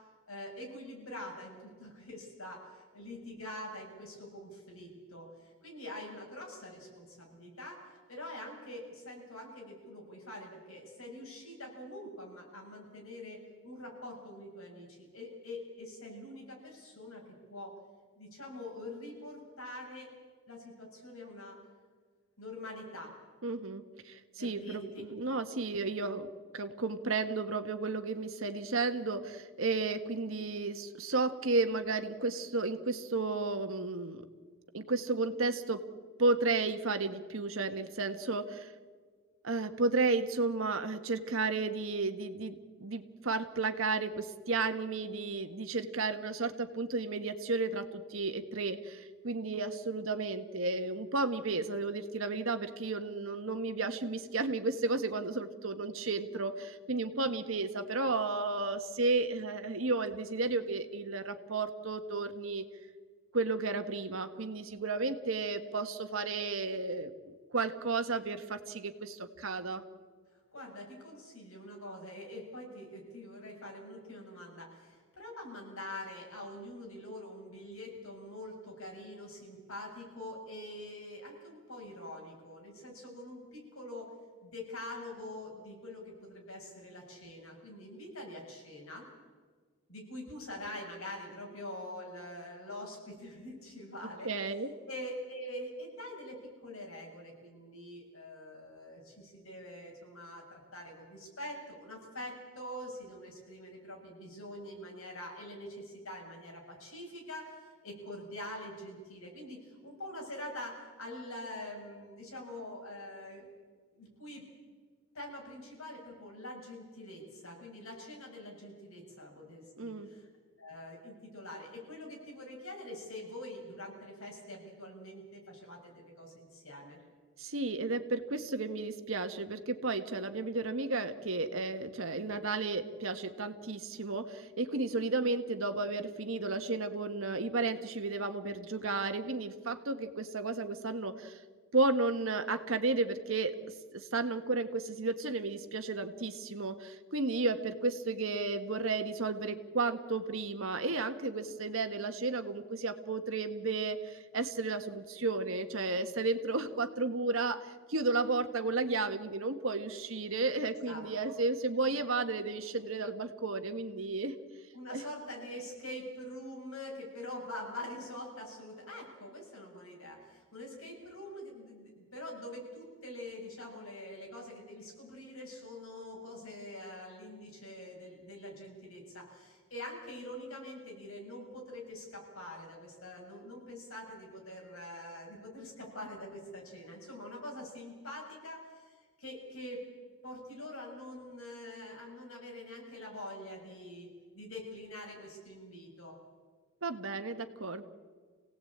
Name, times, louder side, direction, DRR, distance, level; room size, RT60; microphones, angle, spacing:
voice 1, 0.3-17.2 17.5-17.7 18.2-20.1 20.5-21.6 22.4-23.1 24.4-25.0 70.5-84.1 84.4-89.1 89.9-94.3 94.9-113.5 113.9-114.4 115.1-120.3 120.6-127.0 160.9-161.4 164.7-189.8 190.2-194.1 194.3-196.2, left 1 dB, 70° left, 0 dB, 7.3 m, -45 dB
voice 2, 23.4-26.3 26.5-34.2 34.7-35.9 36.2-38.7 39.4-62.6 63.3-67.1 67.5-69.8 94.2-94.8 119.8-120.1 127.4-141.4 141.7-143.6 143.9-164.3 164.9-165.0 196.8-197.8, right 3 dB, 65° right, 7 dB, 1.5 m, -33 dB
27.0 x 17.5 x 8.7 m, 1.5 s
head